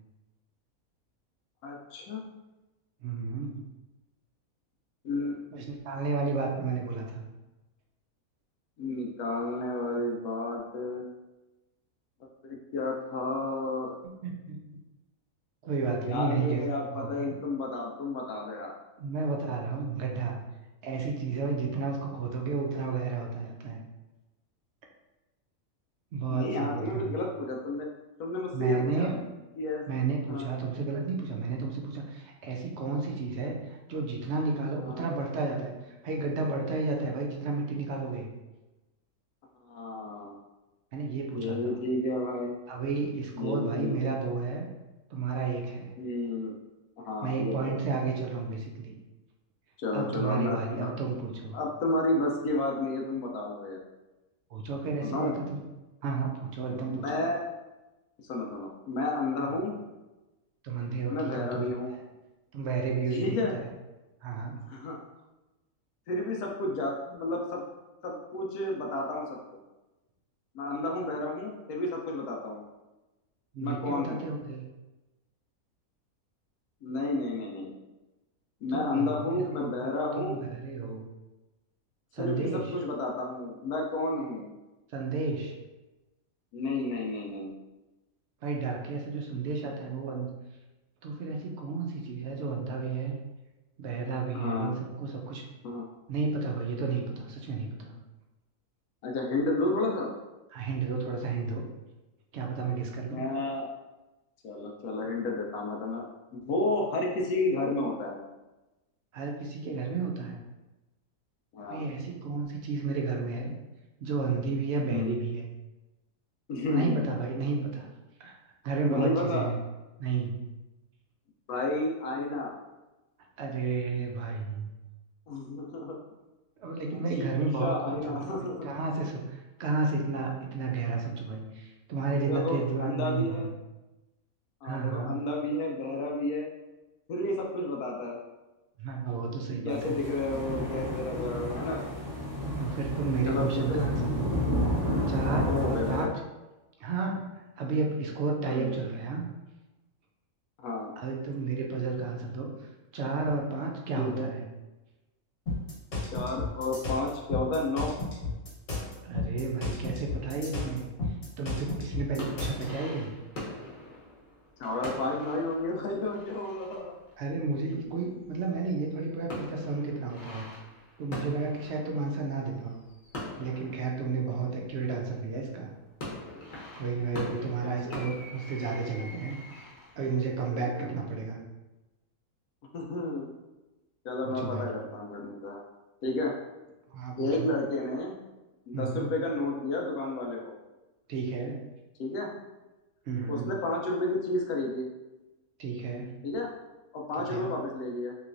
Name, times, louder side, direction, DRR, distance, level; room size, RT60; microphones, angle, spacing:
voice 1, 1.6-2.3 5.0-5.4 8.8-11.0 12.2-14.0 16.0-18.7 26.3-27.9 28.2-29.1 29.6-29.8 30.3-30.5 34.8-35.0 39.6-40.4 41.3-42.5 43.4-44.1 46.0-46.5 47.0-47.8 49.8-50.9 51.5-53.8 55.0-55.3 56.9-57.4 58.3-59.8 61.1-61.9 63.1-63.6 64.7-65.0 66.1-67.6 68.0-69.4 70.5-72.6 73.6-74.3 76.8-77.7 78.6-80.4 82.2-84.5 86.5-87.5 94.3-94.8 95.6-95.8 99.0-100.1 103.1-103.7 104.4-106.0 106.3-108.2 111.5-111.9 114.8-115.1 116.5-117.1 118.9-119.5 121.5-122.6 125.3-126.0 127.2-127.3 127.6-128.7 132.3-133.5 134.6-136.5 137.1-138.2 139.6-141.8 143.3-144.0 145.3-146.1 148.4-148.7 150.6-151.0 153.9-154.3 156.1-157.9 164.6-166.9 174.5-174.6 177.6-178.1 180.5-180.9 182.7-183.3 184.0-185.6 186.0-186.3 187.2-188.1 188.7-190.5 192.0-192.3 193.3-194.9 196.2-196.5 196.9-198.1, left 2 dB, 90° left, 0 dB, 1.1 m, -31 dB
voice 2, 3.0-3.6 5.5-7.2 14.2-14.6 15.6-16.6 16.9-17.3 19.0-20.4 20.8-23.8 26.1-27.2 28.5-29.2 29.9-38.3 40.9-41.8 42.7-44.7 45.1-46.0 47.2-48.9 49.9-51.6 54.5-55.6 56.0-57.2 59.4-59.5 60.6-62.0 62.5-63.7 64.2-64.6 73.5-74.7 78.7-79.8 80.2-81.0 82.1-82.7 84.9-85.6 88.4-90.4 91.0-93.2 93.8-95.4 96.1-97.9 100.5-101.6 102.3-103.2 109.1-110.4 111.7-113.5 114.0-115.5 116.7-117.9 118.2-118.4 118.6-119.6 120.0-120.5 123.4-124.7 126.6-133.5 134.6-135.2 138.8-139.9 142.6-144.3 145.1-146.1 146.8-149.3 151.0-154.4 159.0-160.9 161.4-163.1 167.2-170.5 171.0-172.8 173.4-175.7 176.8-179.4 180.0-181.4 184.2-184.7 186.9-187.5 188.7-189.1 191.1-191.6 193.1-193.5 195.6-196.2 197.2-197.5, right 4 dB, 65° right, 1 dB, 0.7 m, -32 dB
sound 1, 139.7-146.0, equal, 30° right, 1.0 m, -31 dB
sound 2, 155.5-162.6, left 3 dB, 75° left, 1.5 m, -33 dB
sound 3, 162.1-168.2 168.5-175.2 175.7-180.3, left 1 dB, 40° left, 0.8 m, -43 dB
3.0 x 3.0 x 2.5 m, 1.1 s
omnidirectional pair, 1.5 m